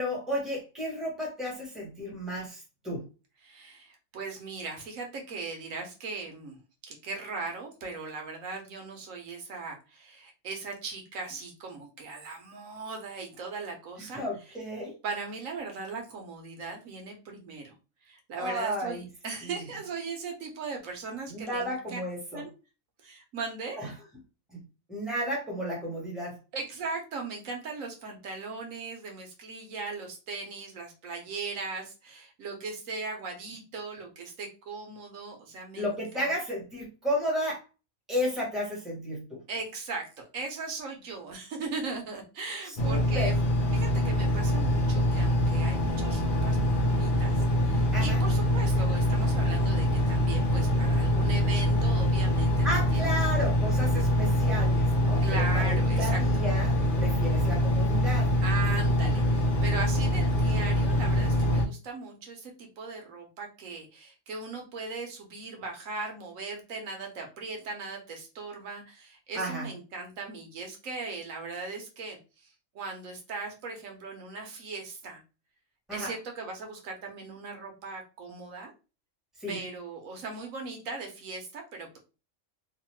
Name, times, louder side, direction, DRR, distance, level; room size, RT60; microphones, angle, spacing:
voice 1, 0.0-3.0 14.1-14.9 18.4-19.1 19.4-19.5 21.3-22.4 23.8-23.9 24.9-26.4 35.8-37.6 38.1-39.4 42.7-43.3 47.9-48.2 52.6-58.3 69.3-69.7 75.9-76.1 79.4-79.6, equal, ahead, -3 dB, 1.0 m, -33 dB
voice 2, 3.4-6.6 6.9-14.2 15.0-17.7 18.0-22.0 22.3-22.5 23.0-23.9 26.5-36.3 39.5-43.4 43.7-52.7 52.9-53.1 55.2-56.2 58.4-75.2 75.9-78.7 79.5-82.0, right 4 dB, 80° right, 2 dB, 1.2 m, -38 dB
Engine, 42.8-61.7, equal, 50° left, 0.7 m, -25 dB
3.2 x 2.1 x 3.0 m, 0.31 s
omnidirectional pair, 1.4 m